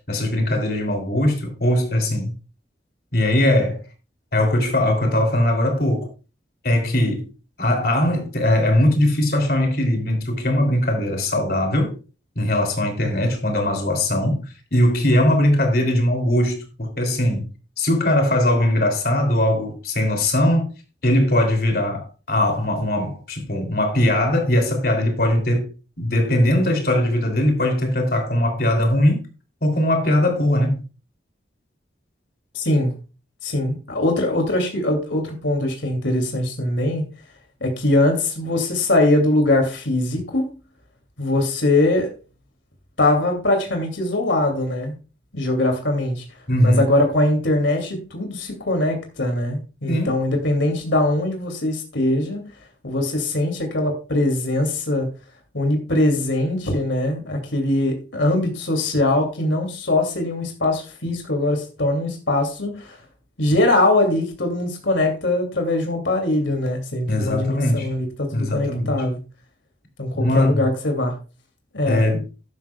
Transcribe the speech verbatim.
essas brincadeiras de mau gosto, ou assim, e aí é, é o que eu te falo, é o que eu estava falando agora há pouco, é que há, há um- é, é muito difícil achar um equilíbrio entre o que é uma brincadeira saudável em relação à internet, quando é uma zoação, e o que é uma brincadeira de mau gosto, porque assim, se o cara faz algo engraçado ou algo sem noção, ele pode virar ah, uma, uma, tipo, uma piada, e essa piada ele pode ter, dependendo da história de vida dele, ele pode interpretar como uma piada ruim ou como uma piada boa, né? Sim, sim. A Outra, outra, acho que, outro ponto acho que é interessante também é que antes você saía do lugar físico, você estava praticamente isolado, né? Geograficamente. Mas Uhum. agora com a internet tudo se conecta, né? Sim. Então, independente da onde você esteja, você sente aquela presença onipresente, né? Aquele âmbito social que não só seria um espaço físico, agora se torna um espaço geral ali que todo mundo se conecta através de um aparelho, né? Você entra numa dimensão Exatamente. ali que tá tudo Exatamente. conectado. Então, qualquer lugar Mano, que você vá. É.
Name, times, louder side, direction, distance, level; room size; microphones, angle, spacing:
voice 1, 0.0-2.3 3.1-3.8 4.3-6.1 6.6-7.3 7.6-12.0 12.3-14.4 14.7-17.5 17.8-20.7 21.0-29.3 29.6-30.8 46.5-46.8 49.9-50.1 67.1-67.9 68.3-69.0 70.1-70.7 71.9-72.2, left 1 dB, 55° left, 3.1 m, -20 dB
voice 2, 32.5-32.9 33.4-37.1 37.6-40.5 41.2-42.1 43.0-44.9 45.3-46.2 46.6-52.4 52.8-55.1 55.5-63.0 63.4-69.2 70.0-71.2 71.7-72.0, left 1 dB, 90° left, 2.8 m, -21 dB
12.0 x 11.5 x 2.4 m
head